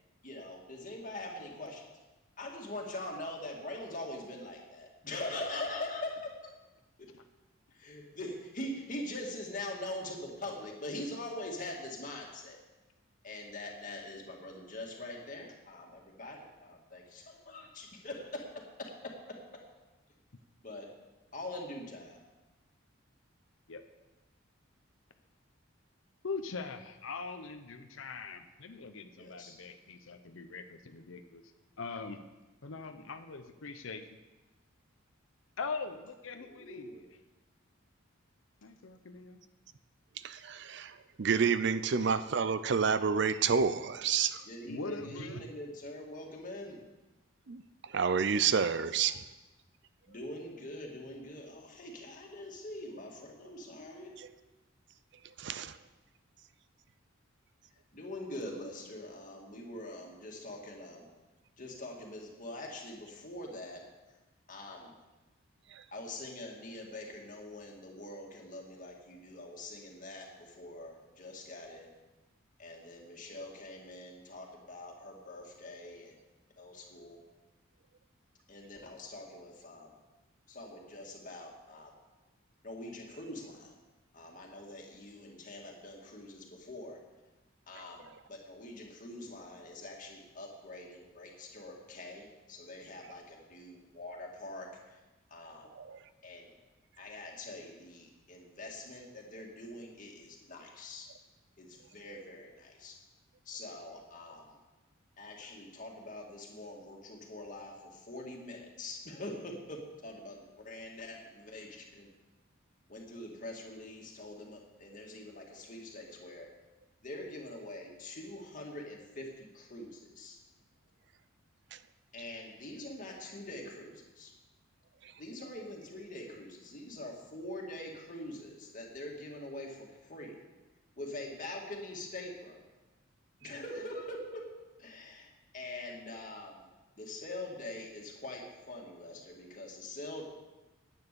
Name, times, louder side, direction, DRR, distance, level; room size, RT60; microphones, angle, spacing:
voice 1, 0.2-1.9 2.4-6.4 7.0-7.1 7.7-12.6 13.2-19.4 20.6-20.9 21.3-22.2 29.1-29.6 36.3-37.0 44.5-46.8 50.1-54.1 57.9-61.1 61.6-63.8 64.5-64.9 65.9-71.9 72.6-76.2 76.6-77.2 78.5-79.9 80.5-81.9 82.6-83.7 84.1-87.0 87.7-95.0 95.3-95.7 96.2-96.5 97.0-101.1 101.6-103.0 103.5-104.5 105.2-112.1 112.9-116.5 117.0-120.4 122.1-124.3 125.2-130.4 131.0-132.6 133.4-134.4 134.8-135.3 135.5-136.6 137.0-140.2, left 1 dB, 40° left, 0 dB, 2.2 m, -44 dB
voice 2, 26.2-31.4 31.8-32.2 32.6-34.1 35.6-37.0 38.6-39.4 44.7-45.4, left 4 dB, 75° left, 8 dB, 0.7 m, -42 dB
voice 3, 40.1-44.5 47.5-49.2 54.2-54.3 55.2-55.8 65.7-65.9 87.8-87.9 88.1-88.2 95.7-96.0 121.7-121.8 125.0-125.1 133.4-133.5, right 6 dB, 55° right, 13 dB, 0.5 m, -30 dB
10.5 x 9.2 x 6.9 m, 1.1 s
head